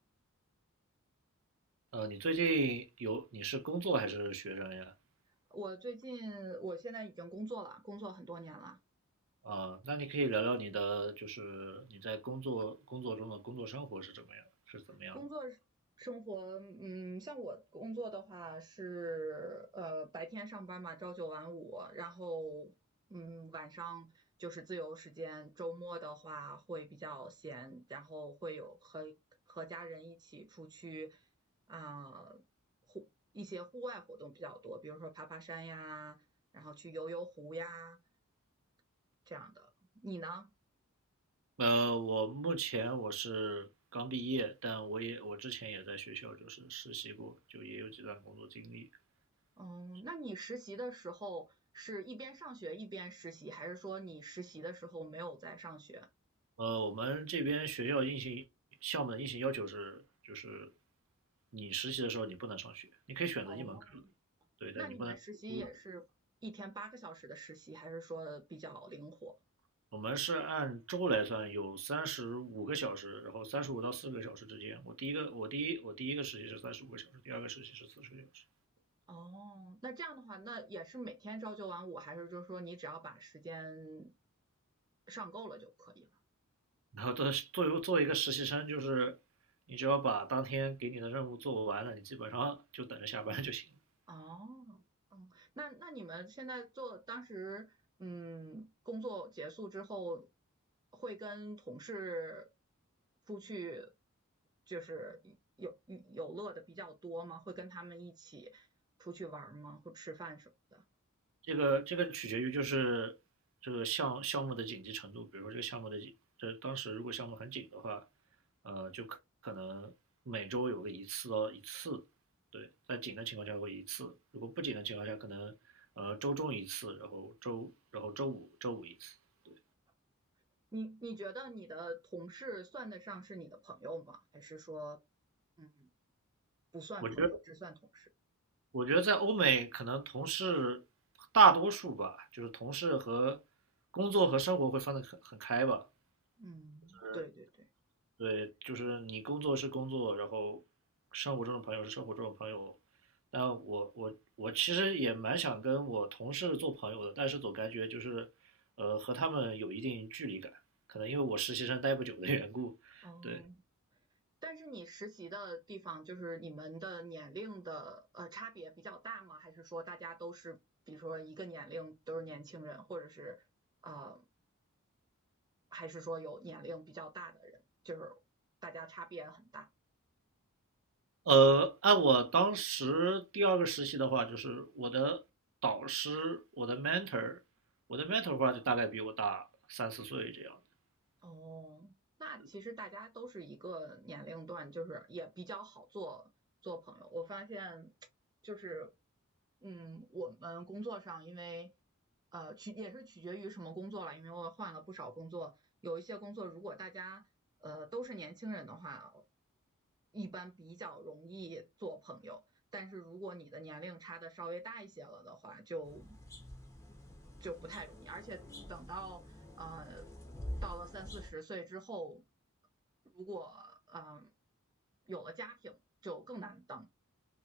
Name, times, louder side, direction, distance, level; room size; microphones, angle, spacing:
voice 1, 1.9-4.9 9.4-15.2 41.6-48.9 56.6-58.4 58.8-60.7 61.5-64.0 64.6-65.1 65.5-65.7 69.9-78.4 86.9-89.2 89.7-93.7 111.5-113.2 113.6-116.1 116.4-118.0 118.6-119.2 119.4-119.9 120.3-122.0 122.5-125.5 126.0-129.1 129.5-129.6 137.0-137.3 138.7-140.8 141.3-143.4 143.9-145.9 146.9-147.2 148.2-150.6 151.1-152.7 153.3-158.3 158.8-160.5 160.9-163.5 181.3-185.2 185.6-187.4 187.9-190.6, right 4 dB, 70° right, 0.6 m, -35 dB
voice 2, 5.5-8.8 14.9-15.6 16.0-22.7 23.1-29.2 29.5-31.2 31.7-32.4 32.9-33.1 33.3-36.2 36.5-38.0 39.3-39.7 40.0-40.5 49.6-56.1 63.5-64.1 64.8-66.0 66.4-69.4 79.1-84.1 85.1-86.1 94.1-94.8 95.1-100.3 100.9-102.5 103.3-103.9 104.7-108.7 109.0-110.8 130.7-135.0 135.6-135.9 136.7-138.1 146.4-147.7 163.0-163.6 164.4-170.6 170.9-173.4 173.8-174.2 175.7-177.6 177.8-178.2 178.6-179.7 191.2-196.3 196.6-197.9 198.4-198.9 199.6-201.7 202.3-205.6 205.8-207.2 207.6-209.2 210.1-212.4 212.7-216.2 217.4-218.4 218.7-220.1 220.6-222.2 223.1-224.3 225.1-226.9, right 2 dB, 20° right, 0.4 m, -45 dB
sound 1, 215.8-221.3, equal, 15° left, 0.8 m, -47 dB
2.9 x 2.9 x 2.4 m
head